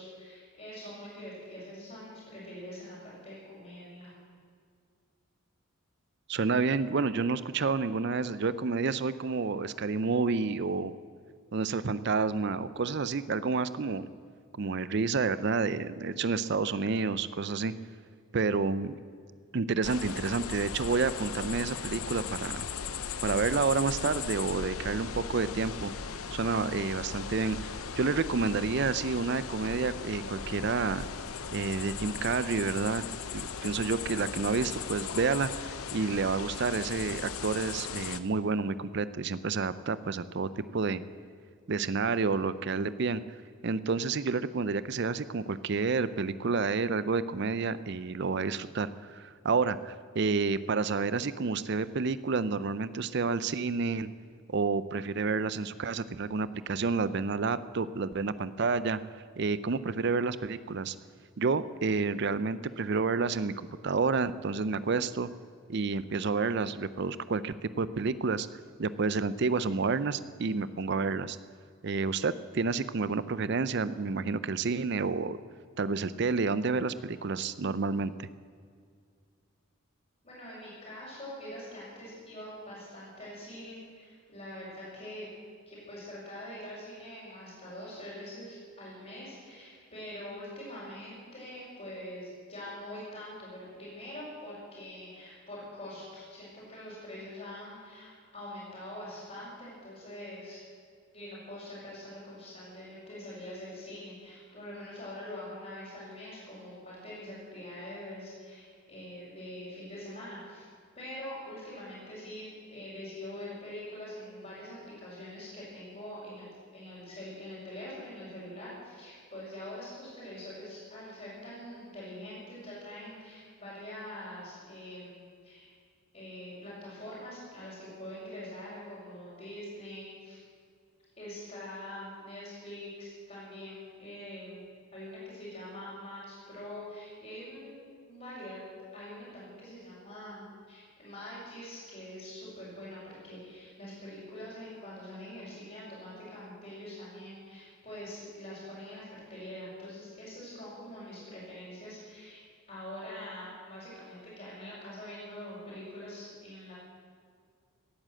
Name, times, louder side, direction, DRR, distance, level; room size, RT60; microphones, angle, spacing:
voice 1, 0.0-4.1 80.2-85.3 85.7-100.6 101.1-110.7 110.9-125.7 126.1-130.4 131.2-134.6 134.9-138.6 138.9-156.7, left 1 dB, 35° left, -10 dB, 5.5 m, -44 dB
voice 2, 6.3-10.9 11.5-14.1 14.6-17.7 18.3-18.9 19.5-22.7 23.2-25.9 26.3-31.1 31.5-33.0 33.3-41.0 41.7-43.2 43.6-54.1 54.5-59.0 59.4-60.9 61.4-63.5 63.8-65.3 65.7-68.5 68.8-71.4 71.8-75.4 75.8-78.3, right 4 dB, 50° right, 15 dB, 0.5 m, -29 dB
sound 1, 19.8-38.2, left 6 dB, 85° left, 0.8 m, -38 dB
17.5 x 10.0 x 7.7 m, 2.1 s
head